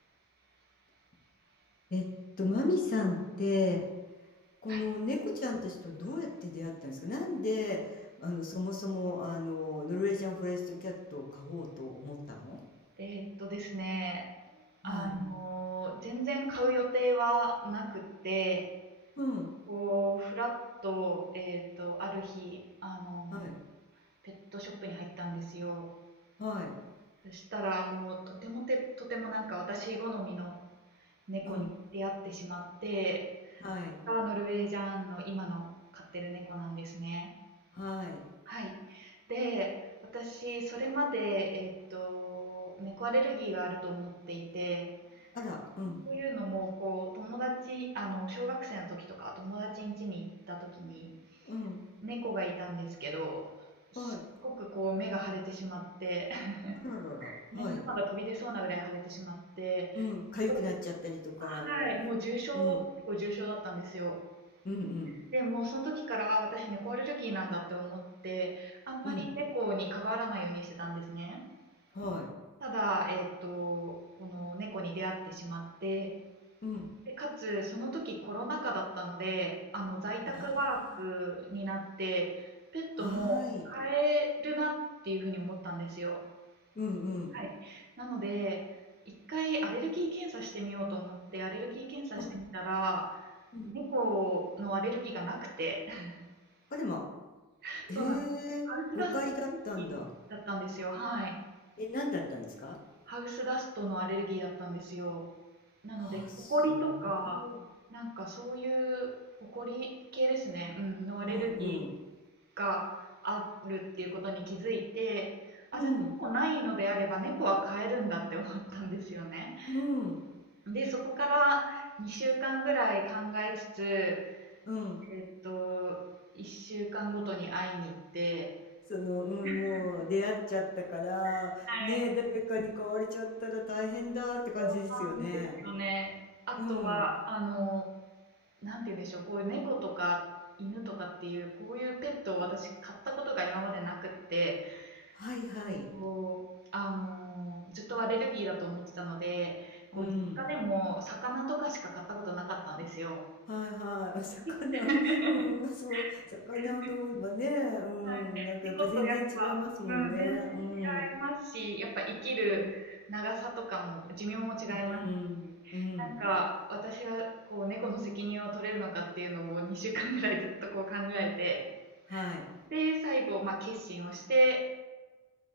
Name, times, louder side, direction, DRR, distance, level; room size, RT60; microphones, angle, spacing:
voice 1, 2.4-3.9 4.6-12.6 14.8-15.1 19.2-19.5 23.3-23.6 26.4-26.7 31.4-31.7 33.6-34.0 37.7-38.2 45.3-46.0 51.4-51.8 54.0-54.2 56.8-57.8 59.9-61.7 62.5-62.8 64.6-65.2 69.0-69.3 71.9-72.3 76.6-76.9 80.3-81.0 83.0-83.6 86.8-87.3 92.2-92.3 93.5-93.7 96.7-97.0 97.9-99.3 99.6-100.1 101.8-102.8 106.0-107.6 111.3-111.9 115.7-116.1 119.7-120.2 124.7-125.0 128.9-135.6 136.6-137.1 145.1-145.9 149.9-150.4 153.5-154.9 155.2-161.1 162.5-162.7 164.7-166.1 172.1-172.4, left 2 dB, 40° left, 1 dB, 0.5 m, -35 dB
voice 2, 13.0-14.2 14.8-18.6 19.7-20.5 20.8-23.5 24.2-25.8 27.2-30.5 31.3-31.7 31.9-33.2 34.1-35.7 35.9-37.3 38.5-39.7 40.1-44.9 45.8-51.1 52.0-53.5 53.9-54.1 54.4-56.8 57.2-59.9 60.5-60.6 61.4-62.8 63.1-64.2 65.3-71.4 72.6-76.1 77.2-82.3 82.7-84.8 85.0-86.2 87.3-88.6 89.3-93.0 93.6-96.2 97.6-98.2 98.7-99.1 99.7-100.0 100.3-101.3 103.1-105.2 105.8-106.2 106.5-107.4 107.9-109.1 109.4-111.8 112.6-112.8 113.2-115.3 115.7-119.8 120.7-124.2 125.1-126.0 126.3-128.5 129.4-129.9 131.2-132.0 134.6-136.1 136.5-137.9 138.6-140.2 140.6-145.0 145.6-146.4 146.7-150.1 150.4-153.2 154.5-155.5 155.9-156.1 156.5-156.9 158.0-159.5 159.8-165.0 165.7-171.6 172.1-172.3 172.7-174.6, right 1 dB, 45° right, 2 dB, 0.6 m, -34 dB
4.9 x 2.0 x 4.1 m, 1.2 s
head